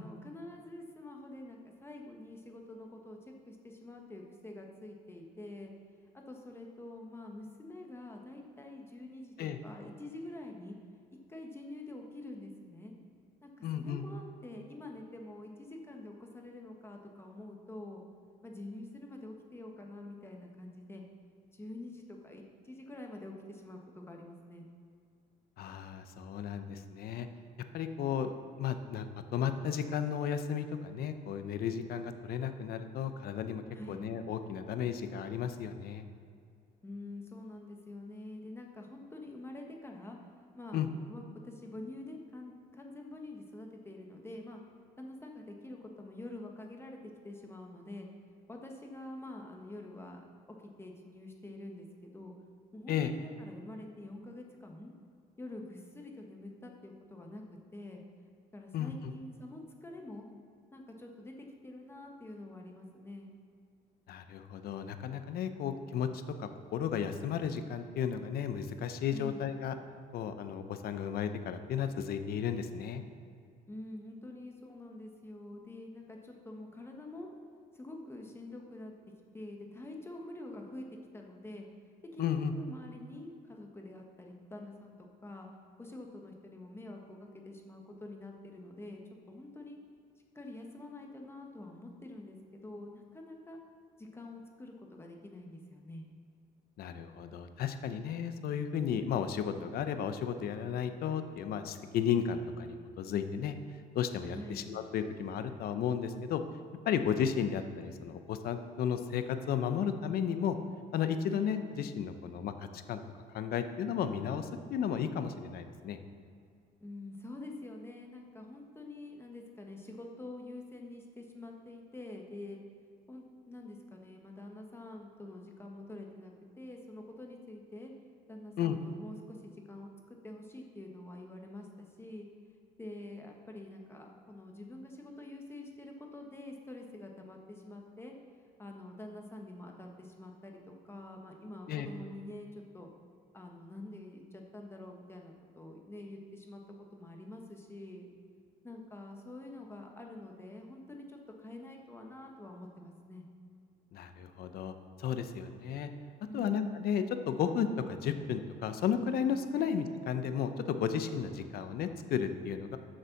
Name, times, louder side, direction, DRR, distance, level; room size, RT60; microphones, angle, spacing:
voice 1, 0.0-5.7 6.1-10.8 11.3-12.9 13.4-18.0 18.4-21.0 21.5-24.7 33.7-34.0 36.8-40.2 40.5-44.6 45.0-48.1 48.5-52.3 52.7-54.9 55.4-57.4 57.7-58.0 58.5-60.2 60.7-63.3 69.1-69.4 73.7-77.3 77.7-78.9 79.3-81.7 82.1-82.2 82.5-84.9 85.2-85.5 85.8-89.0 89.3-89.8 90.3-93.6 94.0-96.0 104.3-104.6 111.3-111.5 116.8-122.6 123.1-127.9 128.3-132.3 132.8-138.1 138.6-140.6 140.8-142.9 143.3-146.6 146.9-148.1 148.6-153.3 156.3-156.6 159.6-159.7, left 2 dB, 15° left, 1 dB, 1.3 m, -47 dB
voice 2, 13.6-14.0 25.6-27.3 27.7-28.3 28.6-33.6 33.9-36.0 40.7-40.9 52.9-53.1 58.7-59.1 64.1-69.7 70.1-73.0 82.2-82.5 96.8-103.6 103.9-106.4 106.9-110.6 110.9-113.0 113.3-116.0 128.6-128.8 141.7-141.9 153.9-155.9 156.3-162.8, left 8 dB, 65° left, 9 dB, 0.7 m, -34 dB
7.8 x 6.6 x 5.9 m, 2.3 s
cardioid pair, 110°, 17 cm